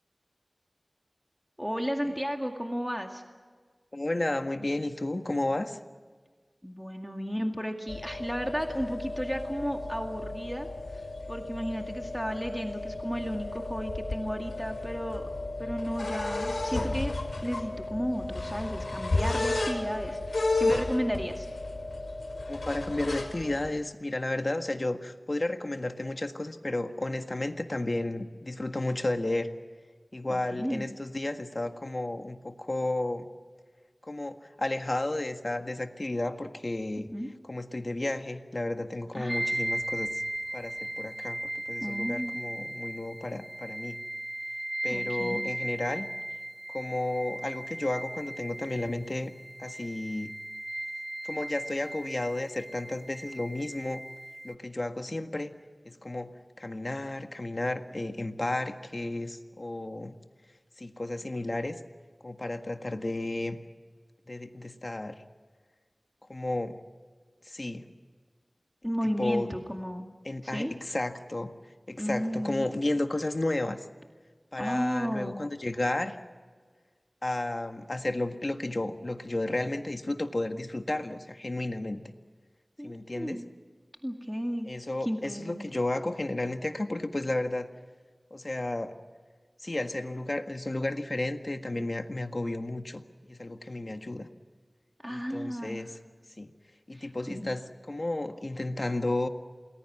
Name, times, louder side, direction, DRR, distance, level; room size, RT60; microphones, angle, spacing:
voice 1, 1.6-3.2 6.6-15.3 15.6-17.2 17.4-21.5 30.3-30.9 37.1-37.3 39.1-39.6 41.8-42.4 44.9-45.4 68.8-70.0 70.4-70.7 72.0-72.6 74.6-75.4 82.8-83.5 84.0-84.7 85.0-85.6 95.0-95.8 96.9-97.5, equal, 5° right, 3 dB, 2.1 m, -33 dB
voice 2, 3.9-5.8 22.5-29.5 30.1-33.3 34.0-37.1 37.5-40.2 40.5-44.0 44.8-46.1 46.7-49.3 49.6-50.3 51.2-54.0 54.4-55.5 55.8-56.3 56.6-60.1 60.8-61.8 62.2-63.6 64.3-65.2 66.3-66.8 67.4-67.9 69.2-69.5 70.2-71.5 71.9-73.8 74.5-76.2 77.2-82.0 82.8-83.4 84.7-87.7 88.3-88.9 89.6-94.3 95.1-96.0 96.4-96.5 96.9-99.3, left 2 dB, 45° left, 6 dB, 1.7 m, -32 dB
sound 1, 7.9-23.7, left 2 dB, 85° left, 5.2 m, -33 dB
sound 2, 39.3-54.5, right 1 dB, 20° right, 0.5 m, -37 dB
28.5 x 20.0 x 6.0 m, 1.5 s
wide cardioid pair, 60°, 0 cm